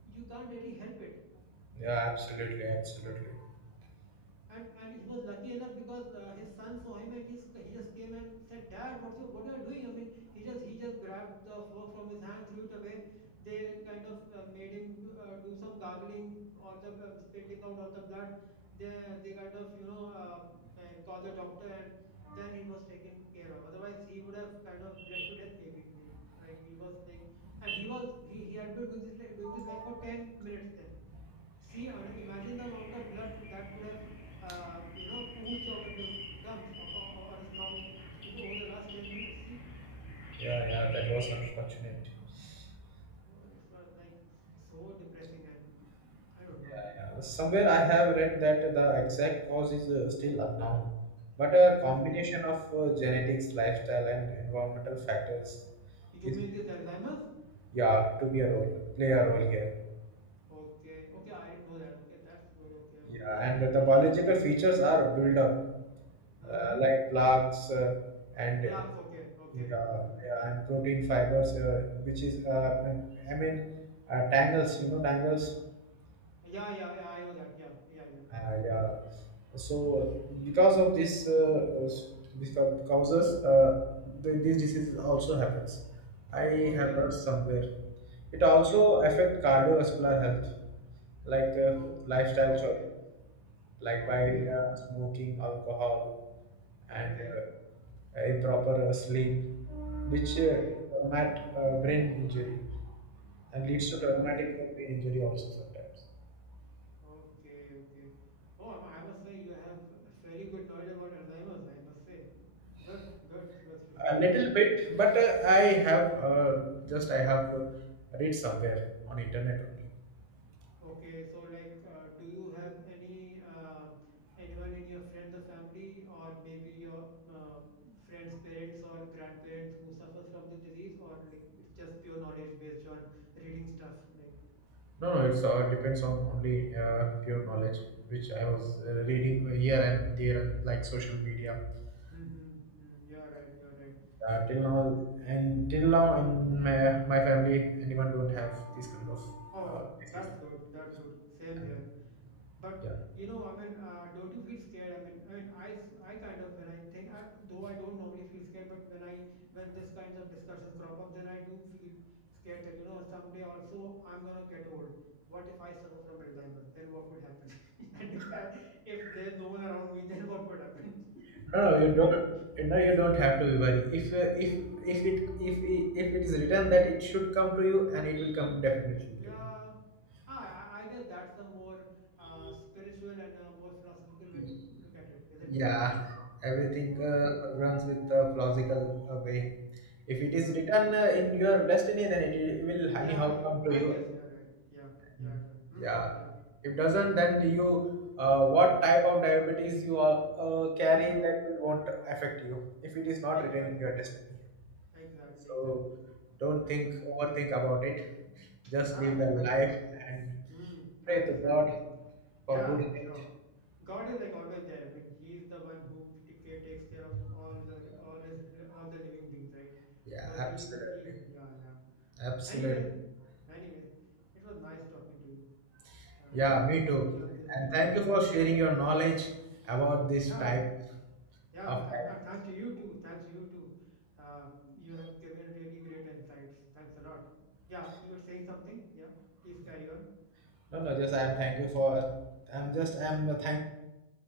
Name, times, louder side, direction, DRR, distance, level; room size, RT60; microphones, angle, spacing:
voice 1, 0.0-1.1 4.5-18.3 18.7-21.9 22.2-27.2 27.6-30.9 31.6-34.0 34.4-37.8 38.2-39.6 43.2-44.1 44.6-46.0 46.3-46.8 51.8-52.3 56.1-57.3 60.5-63.3 66.4-66.8 68.6-70.2 76.4-78.6 86.6-87.1 88.4-88.8 91.7-91.9 92.4-92.9 94.0-94.6 96.9-97.4 100.3-100.8 103.5-104.5 107.0-108.1 108.6-112.3 112.8-114.4 120.8-124.1 124.4-134.3 142.1-144.0 144.6-144.8 149.5-152.1 152.6-162.0 162.4-164.9 165.3-172.1 179.1-179.8 180.3-181.9 182.2-186.0 190.3-190.6 193.0-196.3 200.8-201.3 203.3-203.9 204.9-206.0 206.6-207.0 208.9-209.7 210.5-212.0 212.5-213.3 213.8-219.8 220.2-221.8 222.5-222.9 223.5-223.9 224.3-225.5 226.2-226.8 227.1-228.0 230.3-230.6 231.5-233.9 234.2-237.3 237.7-239.1 239.4-240.1, right 2 dB, 45° right, -5 dB, 1.5 m, -46 dB
voice 2, 1.8-3.4 22.3-22.4 25.1-25.3 27.7-27.8 29.5-29.8 40.4-42.0 42.3-42.7 46.6-50.9 51.4-55.6 56.3-56.4 57.7-58.7 59.0-59.7 63.1-65.5 66.4-68.0 68.3-68.7 69.5-73.6 74.1-75.5 78.3-78.9 79.5-82.0 82.3-83.7 84.0-85.8 86.3-87.7 88.3-90.5 91.2-91.8 92.1-92.7 93.8-96.1 96.9-97.4 98.1-99.3 99.7-100.6 100.9-102.6 103.5-105.8 114.0-117.6 118.1-118.8 119.1-119.5 135.0-137.8 138.1-141.6 144.2-149.5 171.5-172.2 172.6-179.2 182.4-182.5 184.3-184.5 185.4-189.4 190.1-193.9 195.2-195.4 195.8-196.1 196.6-197.8 198.2-202.6 202.9-203.9 204.3-204.4 205.5-205.8 206.4-208.1 208.4-210.3 211.1-211.6 212.5-213.0 220.1-220.5 220.8-220.9 222.2-222.7 225.9-227.0 227.5-229.3 229.6-230.6 231.7-232.0 240.7-242.1 242.5-243.6, right 2 dB, 60° right, 2 dB, 0.4 m, -29 dB
sound 1, 31.7-41.5, left 1 dB, 80° left, 1.3 m, -46 dB
5.2 x 3.6 x 2.8 m, 0.96 s
omnidirectional pair, 1.3 m